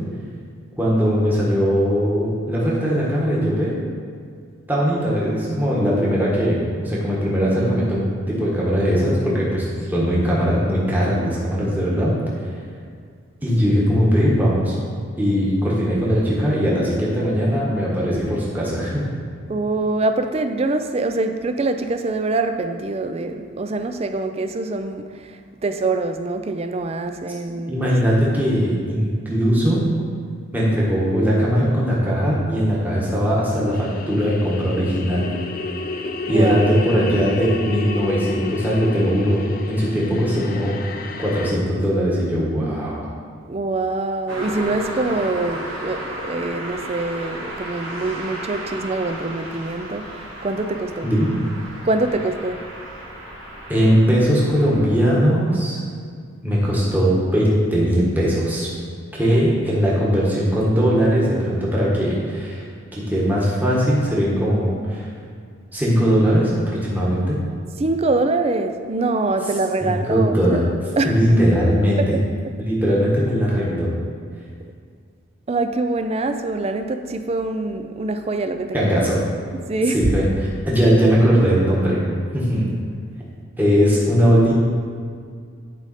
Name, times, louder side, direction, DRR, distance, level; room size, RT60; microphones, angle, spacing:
voice 1, 0.8-3.8 4.7-12.1 13.4-14.7 15.2-19.0 27.7-29.9 30.5-35.3 36.3-40.8 41.2-43.0 51.0-51.3 53.7-55.8 56.4-58.7 59.1-62.6 62.9-65.1 65.7-67.4 69.8-72.0 72.6-73.9 78.7-79.2 79.9-82.0 82.3-82.7 83.6-84.5, equal, 10° right, -6 dB, 1.4 m, -19 dB
voice 2, 19.5-27.9 36.0-36.7 43.5-51.1 51.8-52.6 67.8-70.6 71.0-71.2 72.0-72.1 75.5-78.9 79.7-80.1, right 2 dB, 30° right, 8 dB, 0.4 m, -24 dB
sound 1, 33.7-41.5, left 3 dB, 45° left, 0.5 m, -31 dB
Car passing by, 44.3-55.7, right 1 dB, 80° right, 1.8 m, -34 dB
10.5 x 5.0 x 4.2 m, 2.1 s
head